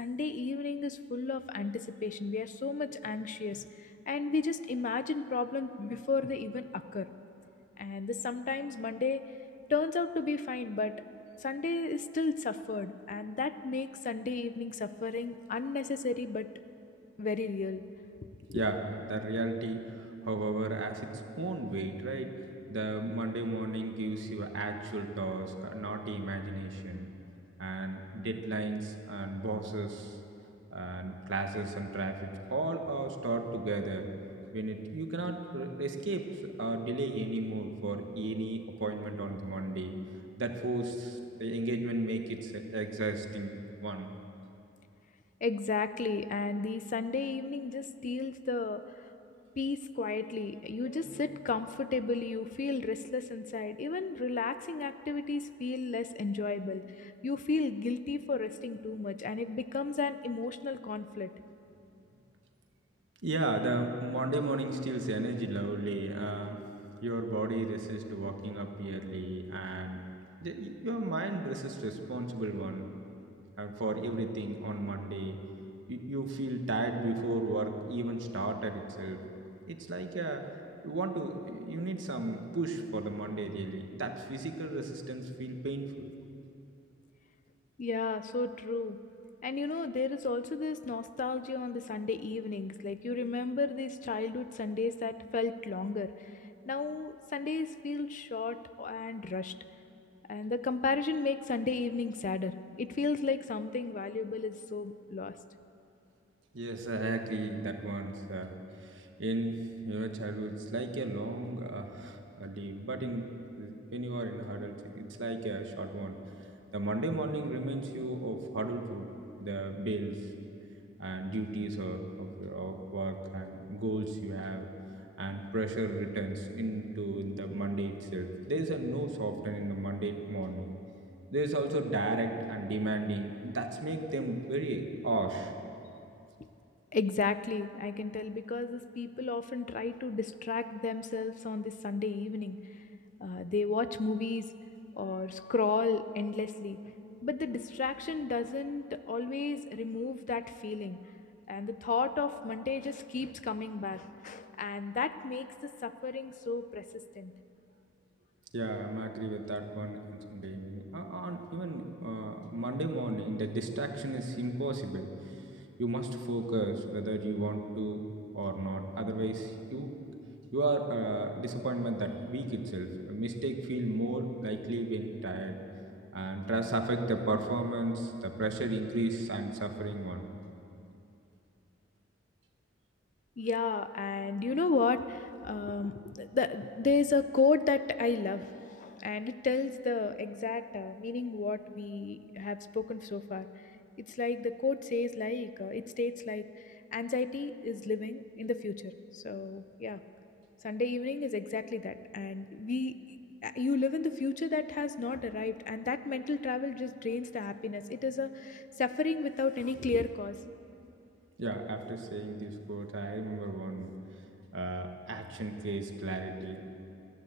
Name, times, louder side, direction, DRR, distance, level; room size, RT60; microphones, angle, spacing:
voice 1, 0.0-7.1 7.8-9.3 9.7-10.9 11.4-16.5 17.2-17.8 18.5-18.6 45.4-48.8 49.6-61.3 87.8-89.0 89.4-96.3 96.7-99.5 100.3-105.4 136.9-142.6 143.2-144.5 144.9-151.0 151.5-157.3 183.4-193.5 194.0-200.0 200.6-203.2 203.4-210.4, left 4 dB, 45° left, 13 dB, 0.5 m, -33 dB
voice 2, 18.5-22.3 22.7-27.1 27.6-30.2 30.7-34.1 34.5-40.0 40.4-44.1 63.2-66.6 67.0-70.0 70.4-72.9 73.6-75.4 75.9-79.2 79.7-80.4 80.8-86.1 106.5-108.5 108.8-113.3 113.6-116.2 116.7-119.1 119.4-120.2 121.0-124.7 125.2-130.7 131.3-135.5 158.5-165.1 165.8-168.0 168.3-169.9 170.5-175.6 176.1-180.3 211.4-213.9 214.5-216.7, right 2 dB, 90° right, 5 dB, 1.2 m, -34 dB
14.0 x 11.0 x 8.0 m, 2.7 s
head